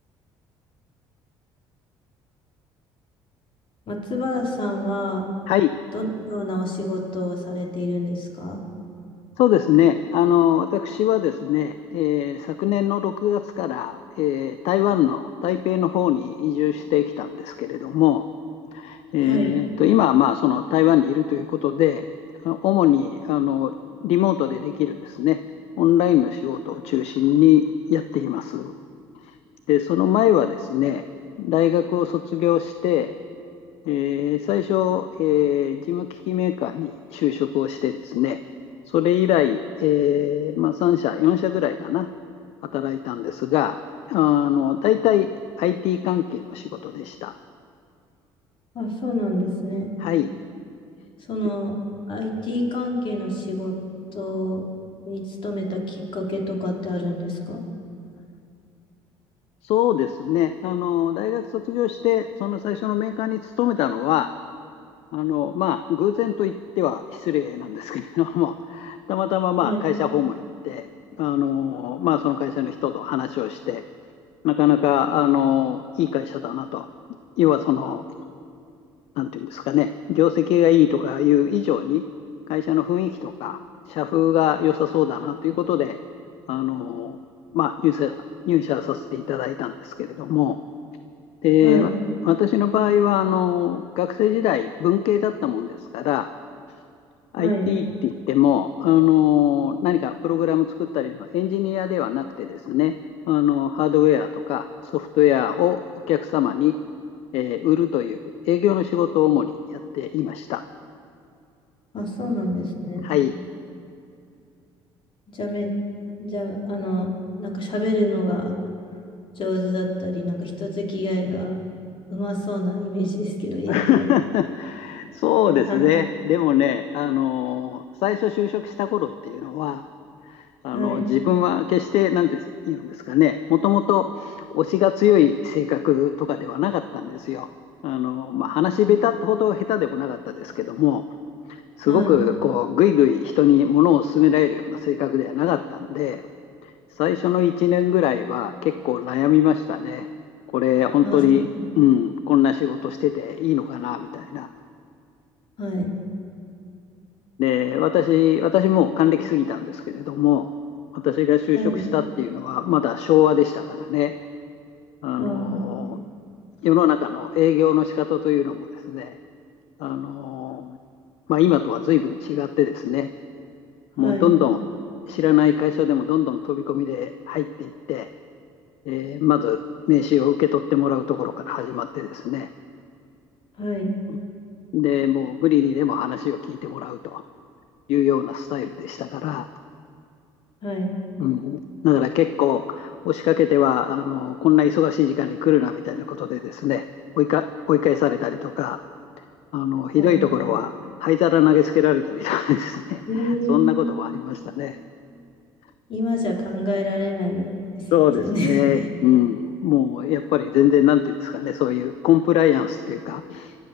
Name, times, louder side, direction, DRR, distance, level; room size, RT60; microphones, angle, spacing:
voice 1, 3.9-5.3 5.9-8.6 19.2-19.6 48.7-49.9 51.3-51.7 52.1-53.7 54.1-54.7 55.0-57.6 69.6-69.8 91.6-92.0 97.3-97.8 111.9-113.1 115.3-115.7 116.2-118.6 119.4-121.6 122.1-124.1 125.5-125.8 130.7-131.1 141.9-142.3 151.0-151.6 155.6-155.9 161.6-161.9 165.2-165.6 174.0-174.3 183.6-184.0 190.6-191.0 199.9-200.2 203.1-203.8 205.9-207.9 208.2-208.9, left 1 dB, 50° left, 1 dB, 3.1 m, -27 dB
voice 2, 9.4-18.2 18.7-22.0 22.4-23.7 24.0-25.4 25.8-28.7 29.7-31.0 31.4-33.1 33.9-38.4 38.9-42.1 42.7-43.8 44.1-45.3 45.6-47.3 50.0-50.3 59.6-64.3 65.1-70.9 71.2-73.8 74.4-76.9 77.4-78.0 79.2-82.0 82.5-83.6 83.9-86.0 86.5-87.2 87.5-88.1 88.5-90.6 91.4-91.9 92.2-96.3 97.3-102.9 103.3-105.8 106.1-106.8 107.3-108.2 108.5-110.6 113.0-113.3 123.7-129.8 130.3-137.5 137.8-141.0 141.8-146.2 146.9-150.1 150.5-151.5 151.8-154.5 157.4-160.5 160.9-164.2 165.0-166.0 166.6-169.2 169.8-170.8 171.3-173.1 174.0-174.6 175.1-178.1 178.9-179.6 179.9-182.5 184.7-187.2 187.9-189.5 191.2-196.8 197.2-198.8 199.5-200.7 201.0-204.8 207.9-213.5, left 12 dB, 70° left, 12 dB, 0.5 m, -21 dB
24.0 x 8.1 x 6.5 m, 2.4 s
supercardioid pair, 70°, 11 cm